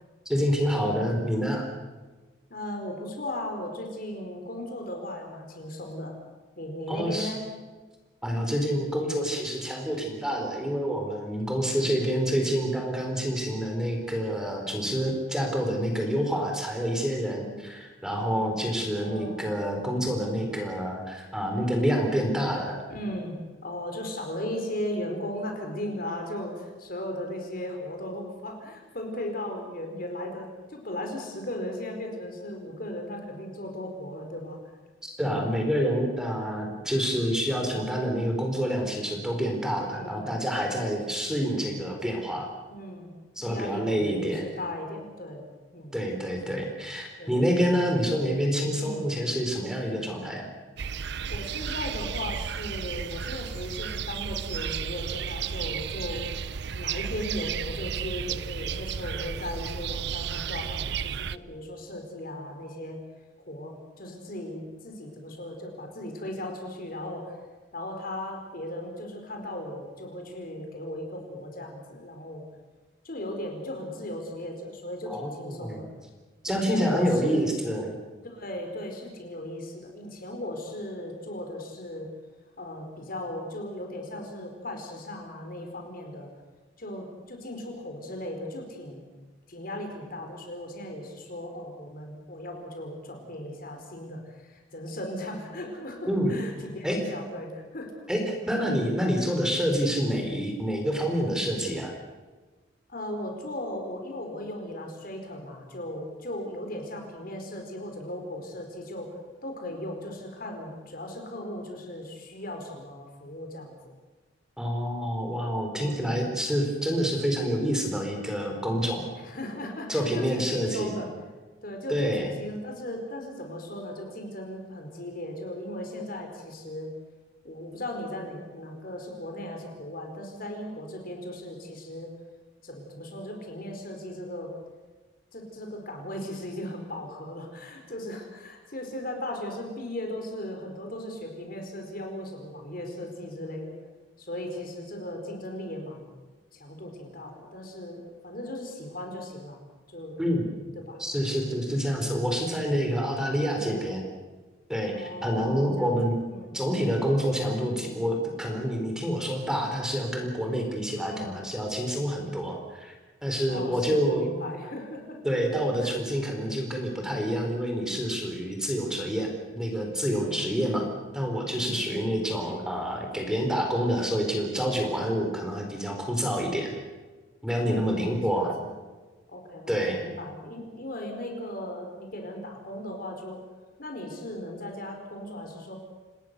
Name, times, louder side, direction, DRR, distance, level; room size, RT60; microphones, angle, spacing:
voice 1, 0.3-1.7 6.9-7.3 8.2-22.8 35.0-42.5 43.4-44.4 45.9-50.5 75.1-75.8 76.4-77.9 96.1-96.4 96.8-97.0 98.1-101.9 114.6-119.1 119.9-120.9 121.9-122.3 150.2-150.5 151.0-154.0 154.7-156.2 156.5-162.9 163.2-164.3 165.2-170.9 171.1-176.8 177.4-178.5 179.7-180.0, equal, 5° right, 2 dB, 4.4 m, -27 dB
voice 2, 2.5-6.2 6.6-7.5 12.0-12.1 18.8-19.5 22.9-34.6 35.2-35.5 39.9-40.2 42.7-43.1 43.4-45.5 45.7-46.0 47.2-47.4 48.7-49.1 51.3-56.3 56.7-63.0 63.4-67.3 67.7-72.4 73.0-75.9 76.5-77.6 78.2-82.1 82.6-86.3 86.8-89.1 89.5-97.9 102.9-109.1 109.4-113.8 115.7-116.2 119.2-121.1 121.6-126.9 127.4-132.1 132.6-134.5 135.3-143.8 144.2-146.1 146.5-149.6 149.9-150.2 150.7-151.0 151.3-151.5 153.5-153.9 154.9-156.0 156.3-156.5 161.0-161.3 163.5-165.2 165.6-166.0 170.1-170.5 171.6-172.2 177.6-178.7 179.3-183.4 183.8-185.8, left 1 dB, 50° left, 4 dB, 4.6 m, -37 dB
sound 1, 50.8-61.4, right 7 dB, 65° right, 0.6 m, -33 dB
28.5 x 19.5 x 6.9 m, 1.3 s
head